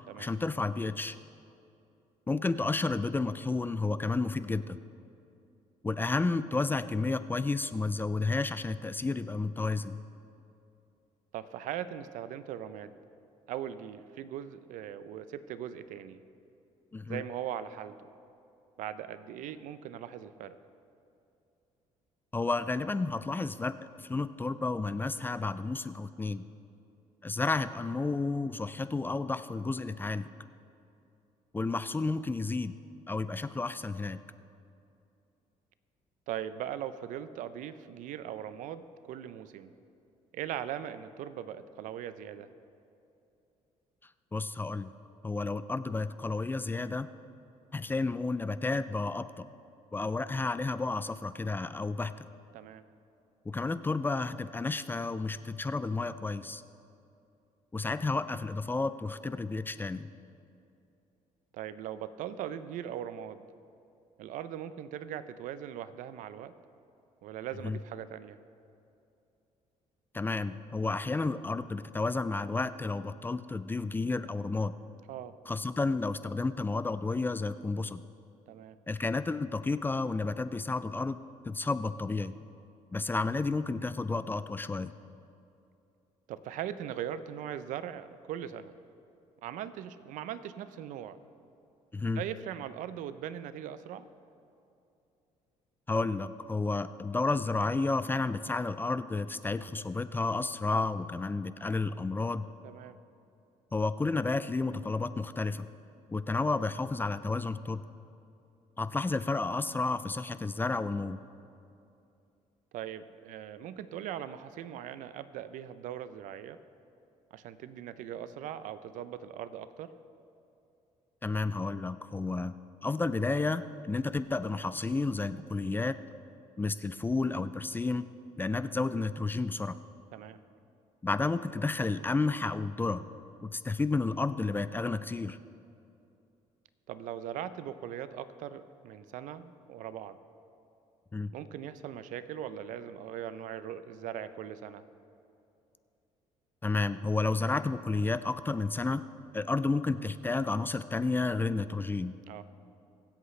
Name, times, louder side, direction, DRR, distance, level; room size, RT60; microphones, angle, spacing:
voice 1, 0.2-1.2 2.3-4.8 5.8-10.0 16.9-17.2 22.3-26.4 27.2-30.3 31.5-32.7 33.1-34.2 44.3-44.9 45.2-47.1 47.7-49.5 49.9-52.1 53.5-56.6 57.7-60.1 67.6-67.8 70.1-74.7 75.5-78.0 78.9-81.2 81.5-82.3 82.9-84.9 91.9-92.2 95.9-102.4 103.7-105.7 106.1-107.8 108.8-111.2 121.2-126.0 126.6-128.1 128.4-129.8 131.0-133.1 133.4-135.4 141.1-141.3 146.6-149.0 149.3-152.1, left 3 dB, 15° left, 13 dB, 0.4 m, -31 dB
voice 2, 11.3-12.9 13.5-16.2 17.1-17.9 18.8-20.6 36.3-39.7 40.3-42.5 52.5-52.8 61.5-63.4 64.2-66.5 67.2-68.4 75.1-75.3 78.5-78.8 86.3-88.7 89.4-91.2 92.1-94.1 102.6-103.0 112.7-116.6 117.3-119.9 130.1-130.4 136.9-140.2 141.3-144.8 152.3-152.4, right 10 dB, 80° right, 13 dB, 0.6 m, -40 dB
24.0 x 8.1 x 3.2 m, 2.7 s
cardioid pair, 105°, 13 cm